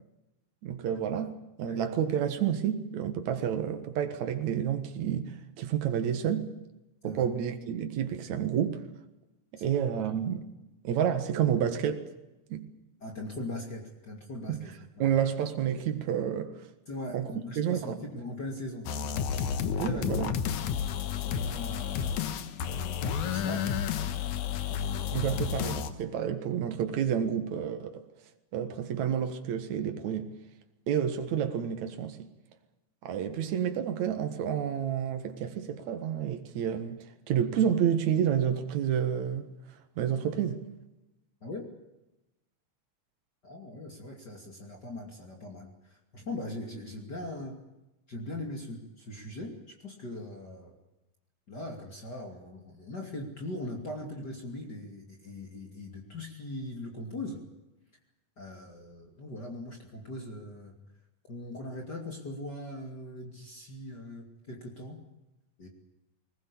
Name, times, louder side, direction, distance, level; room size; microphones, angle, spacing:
voice 1, 0.6-6.5 7.0-8.8 9.5-10.5 10.8-12.0 12.5-12.7 14.5-14.6 15.0-16.6 17.1-17.3 17.6-18.0 19.8-20.3 25.1-28.0 28.5-30.3 30.9-32.3 33.0-39.5 40.0-40.6, right 9 dB, 75° right, 2.9 m, -29 dB
voice 2, 13.0-15.2 16.9-20.3 21.2-22.1 22.6-23.7 24.7-25.4 25.8-26.0 41.4-41.7 43.4-47.6 48.1-50.7 51.5-57.4 58.4-60.7 61.3-65.0 65.6-65.7, left 1 dB, 35° left, 3.1 m, -40 dB
sound 1, 18.9-25.9, left 8 dB, 85° left, 2.7 m, -31 dB
22.0 x 20.5 x 8.6 m
omnidirectional pair, 3.4 m